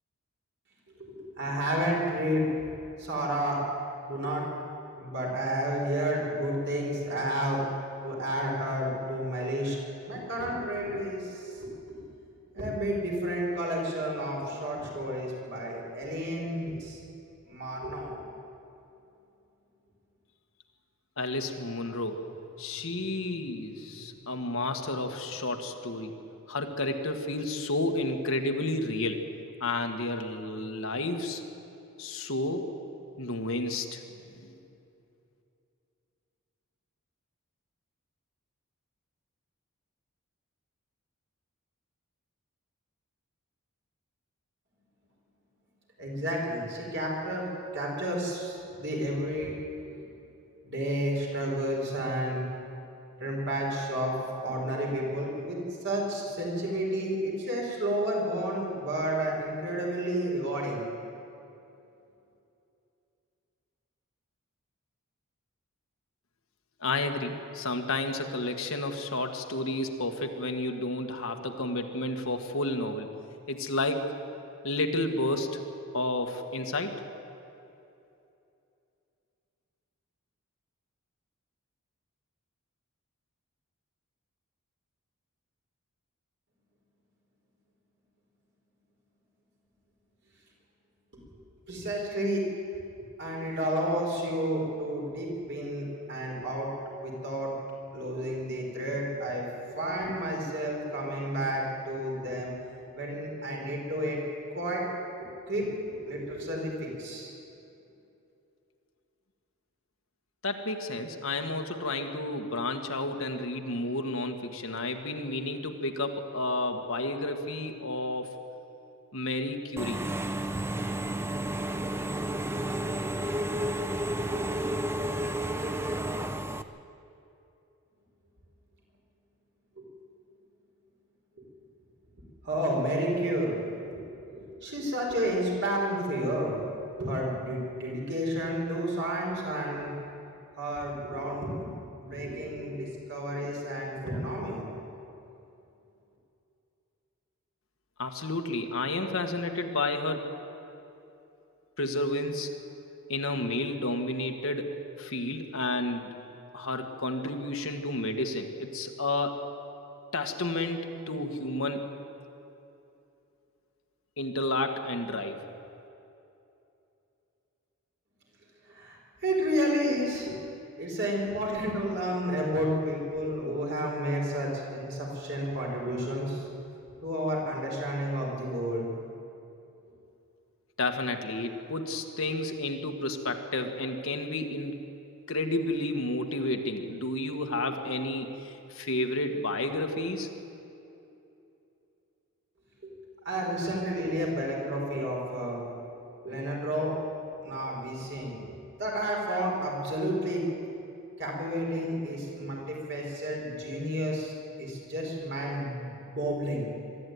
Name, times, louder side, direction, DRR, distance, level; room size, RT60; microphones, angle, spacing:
voice 1, 1.0-2.4 3.0-3.6 4.0-4.4 4.9-7.6 8.0-9.8 10.0-12.0 12.5-17.0 17.4-18.2 46.0-47.5 47.7-50.1 50.6-52.4 53.2-54.1 54.4-60.8 91.3-91.4 91.7-92.4 93.2-97.5 97.9-102.5 102.9-104.2 104.5-104.8 105.2-107.3 129.8-129.9 131.4-131.5 132.4-133.6 133.9-136.6 137.0-139.9 140.6-141.7 142.0-144.8 168.7-170.4 170.8-176.5 177.0-178.8 192.8-192.9 193.2-195.8 196.2-196.9 197.4-200.7 201.2-206.6, equal, 50° right, -1 dB, 5.1 m, -31 dB
voice 2, 21.2-22.2 22.6-26.1 26.5-29.2 29.6-31.4 32.0-32.7 33.2-34.0 34.3-34.5 66.8-73.1 73.5-74.1 74.6-75.6 75.9-77.0 110.4-118.3 119.1-120.0 148.0-150.3 151.8-152.5 153.1-156.1 156.5-159.5 160.1-161.9 164.2-165.4 180.8-184.8 185.3-190.3, left 2 dB, 60° left, 5 dB, 1.6 m, -31 dB
Engine / Mechanisms, 119.8-126.6, right 1 dB, 10° right, 0.6 m, -31 dB
23.0 x 13.0 x 9.5 m, 2.8 s
head